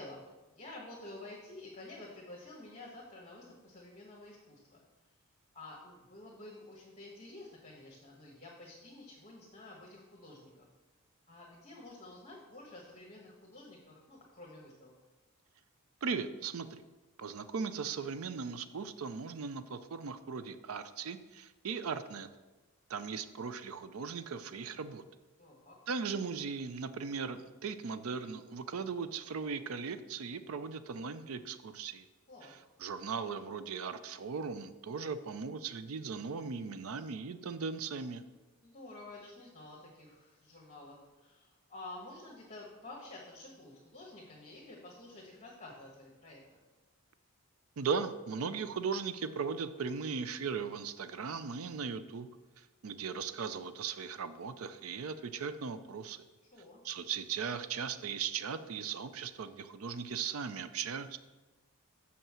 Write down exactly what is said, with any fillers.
дело. Я работаю в ай ти, и коллега пригласил меня завтра на выставку современного искусства. А было бы, в общем-то, интересно, конечно, но я почти ничего не знаю об этих художниках. А где можно узнать больше о современных художниках, ну, кроме выставок? Привет, смотри. Познакомиться с современным искусством можно на платформах вроде Арти и Артнет. Там есть профили художников и их работы. Так. Также музеи, например, Тейт Модерн, выкладывают цифровые коллекции и проводят онлайн-экскурсии. Класс. Журналы вроде Артфорум тоже помогут следить за новыми именами и тенденциями. Здорово, я даже не знала о таких журналах. А можно где-то пообщаться вживую с художниками или послушать их рассказы о своих проектах? Да, многие художники проводят прямые эфиры в Инстаграм и на ютуб, где рассказывают о своих работах и отвечают на вопросы. В Хорошо. соцсетях часто есть чаты и сообщества, где художники сами общаются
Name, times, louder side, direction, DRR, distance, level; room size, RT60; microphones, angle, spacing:
voice 1, 0.0-4.8 5.5-10.7 11.3-14.9 25.4-25.8 32.3-32.6 38.6-46.6 56.5-56.8, left 2 dB, 30° left, -3 dB, 1.4 m, -50 dB
voice 2, 16.0-16.8 17.2-22.3 22.9-25.0 25.9-32.0 32.5-38.2 47.8-52.3 52.8-56.2 56.8-61.2, right 5 dB, 70° right, 13 dB, 0.5 m, -38 dB
6.5 x 5.5 x 7.2 m, 1.2 s
head